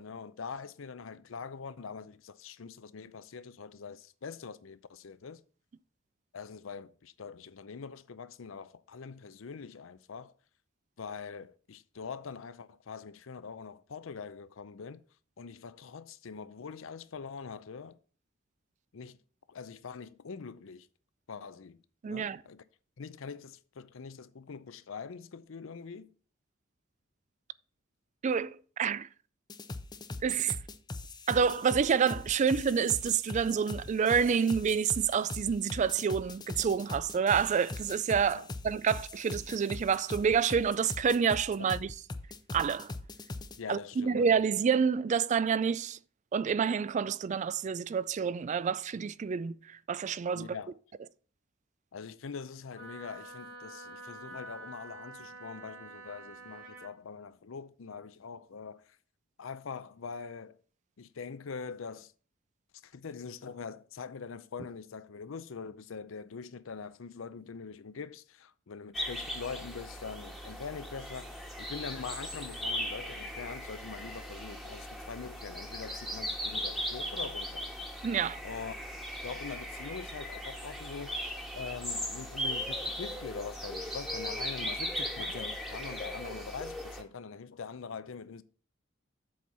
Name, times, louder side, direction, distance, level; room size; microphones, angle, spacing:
voice 1, 0.0-5.4 6.3-10.3 11.0-15.0 15.4-18.0 18.9-19.2 19.5-20.9 21.3-22.6 23.0-26.1 38.3-38.5 43.6-44.2 50.3-50.8 51.9-59.0 59.4-60.6 61.0-62.1 62.7-77.7 78.4-78.8 79.2-88.4, left 5 dB, 70° left, 0.5 m, -43 dB
voice 2, 22.0-22.4 28.2-29.1 30.2-30.6 31.3-41.9 42.5-42.9 43.7-46.0 46.3-50.5 78.0-78.4, right 6 dB, 35° right, 0.3 m, -28 dB
sound 1, 29.5-43.6, left 2 dB, 20° left, 0.5 m, -41 dB
Wind instrument woodwind instrument, 52.7-56.9, right 2 dB, 85° right, 3.1 m, -47 dB
sound 2, 68.9-87.0, equal, ahead, 1.4 m, -38 dB
7.4 x 4.3 x 6.9 m
head